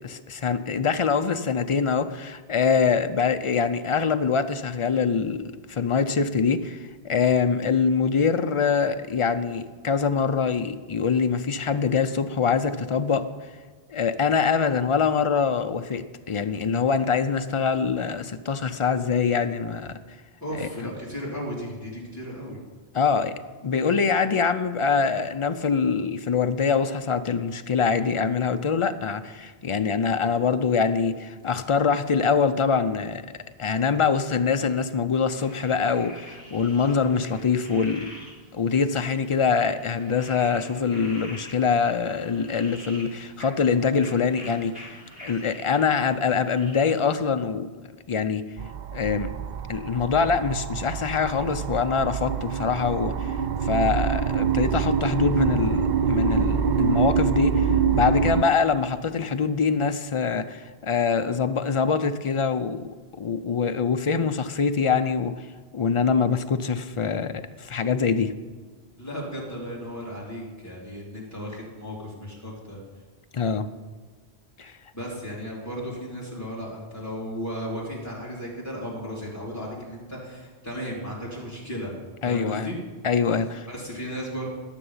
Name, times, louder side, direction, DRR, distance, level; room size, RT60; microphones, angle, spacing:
voice 1, 0.0-13.3 13.9-19.9 20.6-20.9 22.9-23.3 23.6-33.2 33.6-38.1 38.5-47.7 48.1-48.4 48.9-49.3 49.7-53.3 53.6-62.9 63.2-65.3 65.7-68.3 73.3-73.7 74.6-74.7 82.2-82.7 83.0-83.7, left 5 dB, 45° left, 10 dB, 0.4 m, -24 dB
voice 2, 20.4-22.6 69.0-72.8 74.6-81.9 82.2-82.8 83.7-84.5, equal, 15° left, -5 dB, 3.2 m, -35 dB
sound 1, 35.3-47.1, left 1 dB, 5° right, 3.3 m, -46 dB
sound 2, 48.6-58.4, right 6 dB, 55° right, 0.5 m, -25 dB
13.0 x 6.9 x 5.6 m, 1.4 s
omnidirectional pair, 1.1 m